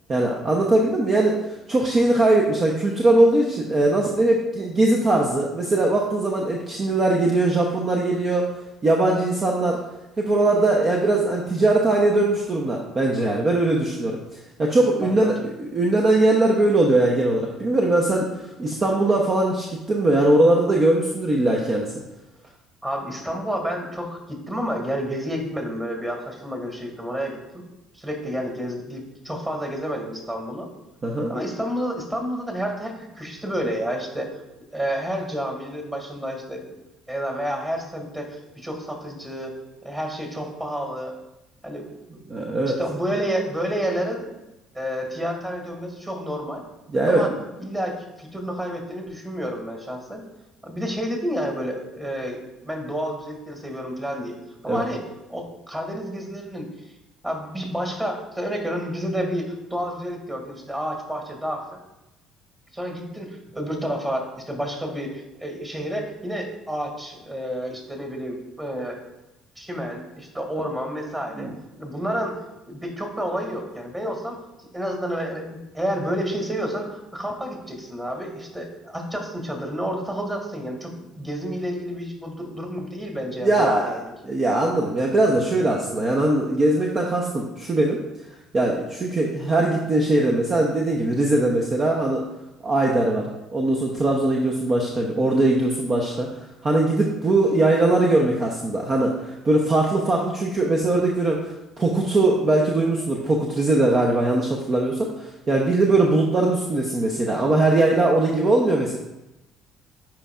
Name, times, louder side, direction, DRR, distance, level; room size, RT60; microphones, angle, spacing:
voice 1, 0.1-1.4 1.7-8.5 8.8-9.8 10.2-14.2 14.6-21.9 31.0-31.3 42.3-42.8 46.9-47.2 54.6-54.8 71.4-71.5 83.4-84.0 84.2-88.0 88.5-92.3 92.6-109.0, right 2 dB, 40° right, -1 dB, 0.9 m, -21 dB
voice 2, 15.0-15.5 22.8-27.7 27.9-30.7 31.3-34.4 34.7-36.6 37.1-39.5 39.8-41.1 41.6-41.9 42.7-44.3 44.7-46.6 47.1-47.3 47.6-50.2 50.6-54.4 54.6-55.0 55.3-56.9 57.2-61.8 62.7-69.0 69.6-71.5 71.8-84.1, equal, 15° right, 2 dB, 2.2 m, -30 dB
11.0 x 4.5 x 2.5 m, 0.95 s
hypercardioid pair, 60°, 0 cm